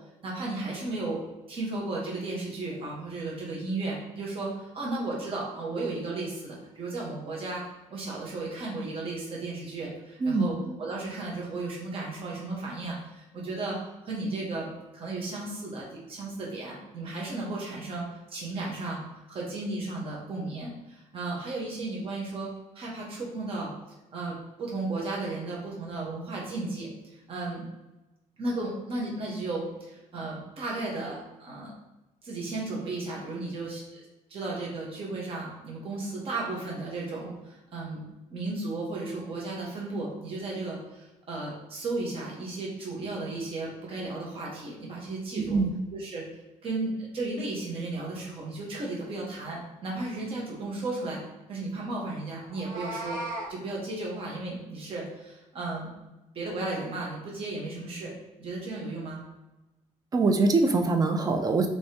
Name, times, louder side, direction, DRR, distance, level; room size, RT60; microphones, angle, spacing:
voice 1, 0.2-1.2 1.5-7.6 7.9-13.8 14.0-19.0 19.3-23.7 24.1-27.6 28.4-31.7 32.2-34.0 34.3-38.0 38.3-45.6 45.9-46.2 46.6-51.2 51.5-53.2 53.5-55.9 56.3-58.1 58.4-59.2, right 2 dB, 45° right, -4 dB, 1.1 m, -34 dB
voice 2, 45.4-45.7 60.1-61.7, right 3 dB, 30° right, 4 dB, 0.5 m, -23 dB
Meow, 52.4-53.5, right 1 dB, 85° right, 1.0 m, -36 dB
3.4 x 3.1 x 2.8 m, 1.0 s
cardioid pair, 140°, 13 cm